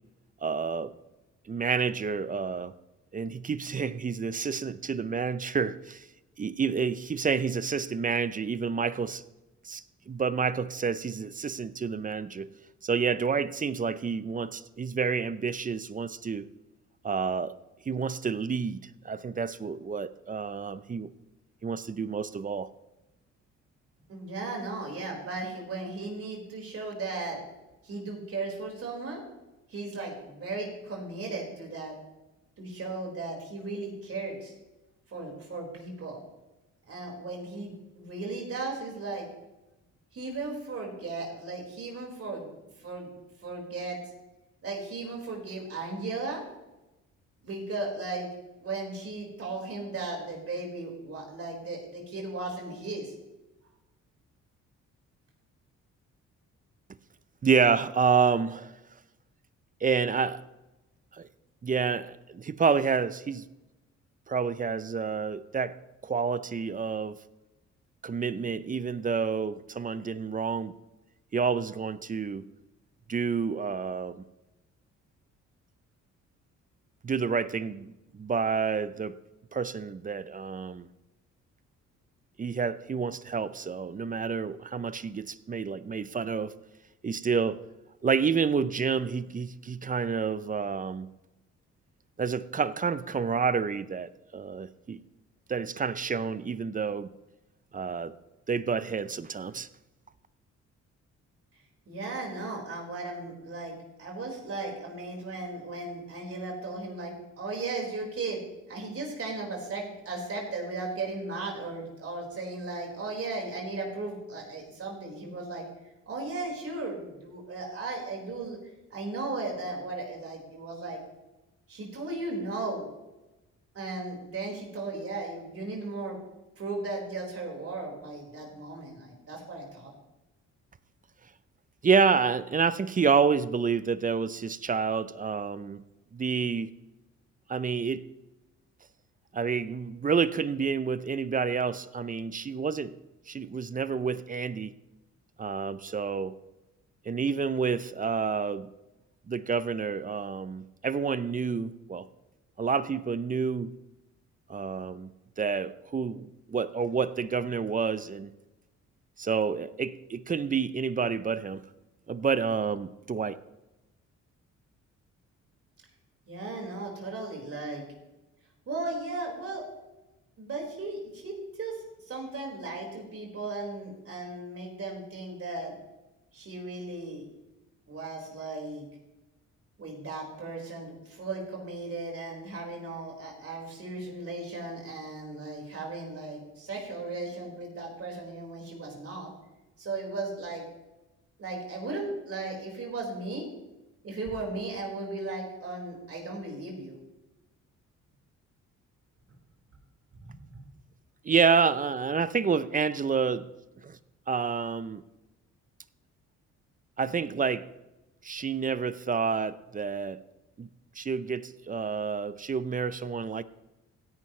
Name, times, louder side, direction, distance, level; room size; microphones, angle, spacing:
voice 1, 0.4-0.9 1.5-2.7 3.1-6.1 6.4-9.2 9.6-12.5 12.8-16.5 17.0-17.6 17.9-21.1 21.6-22.7 57.4-58.8 59.8-60.4 61.1-61.3 61.6-63.4 64.3-65.8 66.0-67.2 68.0-70.7 71.3-72.4 73.1-74.2 77.0-79.2 79.5-80.9 82.4-86.6 87.0-87.6 88.0-91.1 92.2-95.0 95.5-97.1 97.7-98.1 98.5-99.7 131.8-135.8 136.1-136.7 137.5-138.1 139.3-142.9 143.3-144.7 145.4-146.4 147.1-148.7 149.3-152.1 152.6-153.7 154.5-155.1 155.4-158.3 159.2-161.6 162.1-163.4 201.2-203.5 203.8-204.0 204.3-205.0 207.0-207.7 208.2-210.2 210.6-210.7 211.0-213.4, right 5 dB, 25° right, 0.6 m, -29 dB
voice 2, 24.1-27.4 27.8-29.2 29.7-32.0 32.6-34.5 35.1-36.2 36.9-39.3 40.1-42.5 42.8-43.1 43.4-44.0 44.6-46.4 47.4-48.3 48.6-53.1 101.5-108.4 108.7-115.7 116.1-118.6 118.9-121.0 121.7-122.8 123.7-126.2 126.6-129.9 166.3-167.8 168.7-169.7 170.4-175.7 176.3-177.2 177.9-178.8 179.8-189.3 189.8-190.6 191.4-193.5 194.0-197.0 200.2-200.6, right 3 dB, 50° right, 4.9 m, -36 dB
16.5 x 10.5 x 3.2 m
cardioid pair, 90°, 30 cm